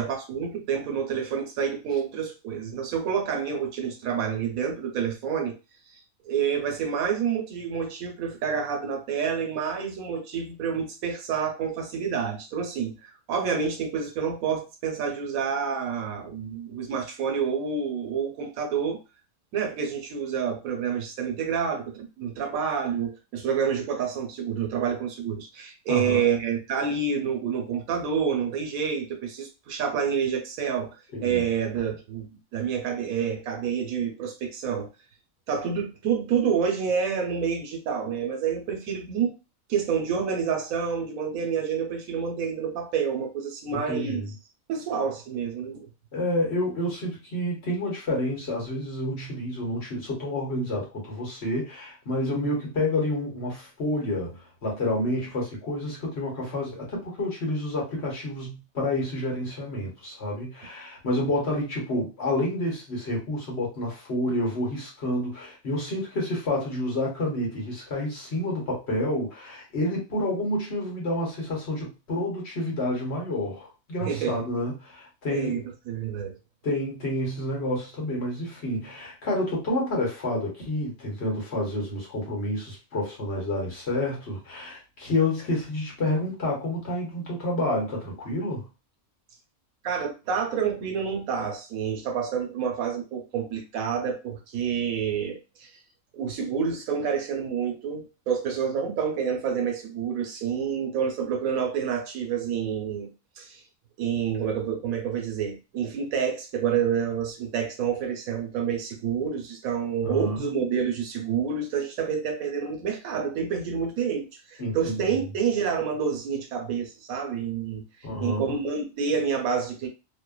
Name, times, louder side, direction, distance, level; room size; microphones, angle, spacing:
voice 1, 0.0-5.6 6.2-19.0 19.5-34.9 35.5-39.3 39.7-44.2 44.7-45.9 74.0-74.3 75.3-76.3 89.8-95.7 96.1-103.1 103.4-103.6 104.0-117.8 118.2-119.9, right 7 dB, 90° right, 1.1 m, -28 dB
voice 2, 25.9-26.2 31.1-31.4 43.9-44.3 46.1-75.6 76.6-88.6 110.0-110.5 114.6-115.2 118.0-118.5, left 1 dB, 55° left, 1.2 m, -29 dB
2.8 x 2.1 x 2.3 m
omnidirectional pair, 1.4 m